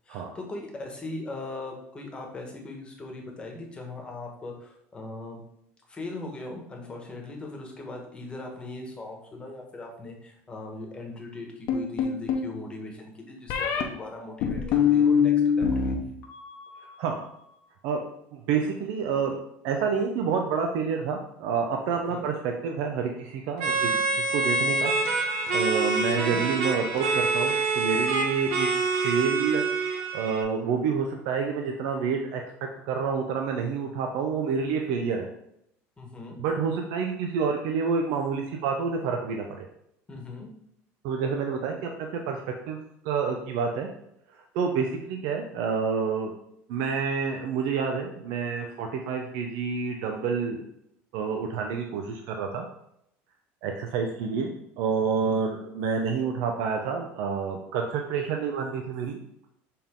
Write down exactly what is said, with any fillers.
हाँ, तो कोई ऐसी अ, कोई आप ऐसी कोई स्टोरी बताएँगे जहाँ आप अ, फ़ेल हो गए हो अनफॉर्च्यूनेटली तो फिर उसके बाद ईदर आपने ये सॉन्ग सुना या फिर आपने अ, जो एंड्रयू टेट की कोई रील देखी हो मोटिवेशन के लिए जिसने आपको दोबारा मोटिवेट कर दिया हो नेक्स्ट लेवल के लिए? हाँ। अ, बेसिकली अ, ऐसा नहीं है कि बहुत बड़ा फेलियर था। अ, अपना-अपना हुँ, पर्सपेक्टिव है हर किसी का जिस जिसको देखने का। अ, मैं जनरली मैं वर्कआउट करता हूँ, तो मेरे लिए एक फेल अ, वो भी हो सकता है कि मैं जितना वेट एक्सपेक्ट कर रहा हूँ, उतना मैं नहीं उठा पाऊँ, वो मेरे लिए फेलियर है। हुँ, हुँ, बट हो सकता है कि किसी और के लिए वो एक मामूली-सी बात हो, उन्हें फ़र्क भी ना पड़े। हुँ, हुँ, तो जैसे मैंने बताया कि अपने-अपने पर्सपेक्टिव का की बात है। तो बेसिकली क्या है अ, मैं मुझे याद है मैं पैंतालीस केजी डंबल अ, उठाने की कोशिश कर रहा था एक्सरसाइज के लिए हुँ, और मैं नहीं उठा पाया था। अ, कंसंट्रेशन नहीं बन रही थी मेरी।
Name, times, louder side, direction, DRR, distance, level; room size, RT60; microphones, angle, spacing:
voice 1, 0.0-5.4 5.9-16.1 22.1-22.3 23.8-24.0 26.1-26.4 36.0-36.4 40.1-40.5 55.2-55.4, left 2 dB, 15° left, 1 dB, 1.3 m, -40 dB
sound 1, 11.7-12.5 13.5-13.8 14.4-16.0 16.2-16.8, left 7 dB, 55° left, 1.0 m, -23 dB
voice 2, 18.5-19.4 19.6-23.9 24.3-24.9 25.3-28.7 29.0-29.6 30.1-35.3 36.4-39.6 41.0-42.4 42.7-42.8 43.0-43.9 44.5-46.3 46.7-50.6 51.1-52.6 53.6-59.2, right 5 dB, 70° right, 3 dB, 0.7 m, -28 dB
sound 2, 23.6-30.4, right 3 dB, 90° right, 1.1 m, -26 dB
6.7 x 3.7 x 3.7 m, 0.76 s
cardioid pair, 145°, 6 cm